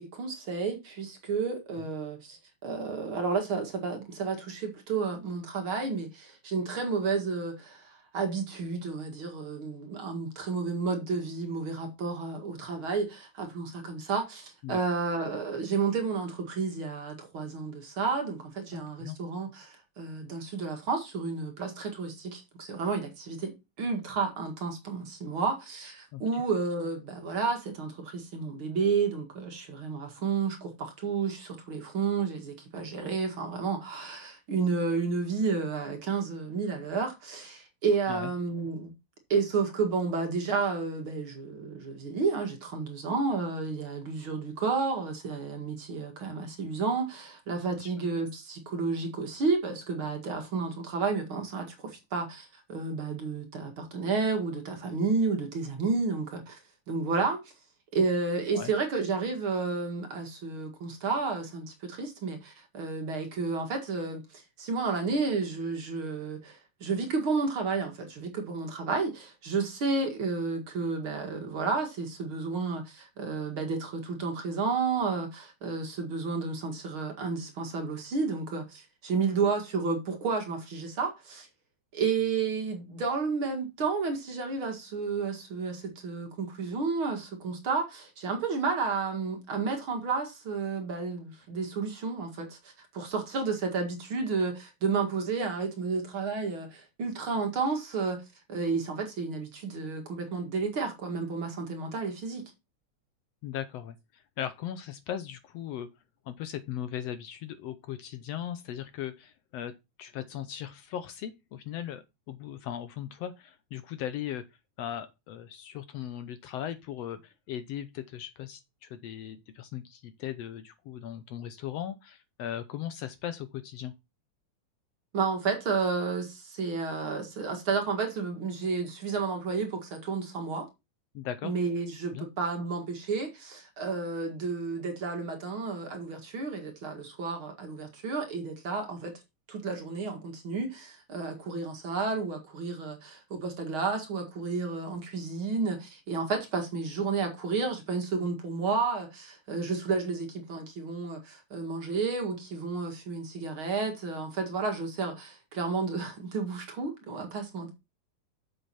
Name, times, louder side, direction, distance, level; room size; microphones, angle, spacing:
voice 1, 0.0-2.4 2.6-38.9 39.3-56.6 56.9-57.4 57.9-64.2 64.6-81.5 81.9-98.2 98.5-102.4 125.1-130.7 131.4-139.1 139.5-157.7, right 4 dB, 50° right, 2.4 m, -31 dB
voice 2, 18.7-19.2 26.1-26.4 38.1-38.3 47.8-47.9 58.5-58.7 103.4-105.9 106.3-109.7 110.0-114.4 114.8-123.9 131.1-131.5 132.1-132.3, left 10 dB, 75° left, 1.7 m, -38 dB
7.4 x 6.8 x 4.2 m
omnidirectional pair, 3.3 m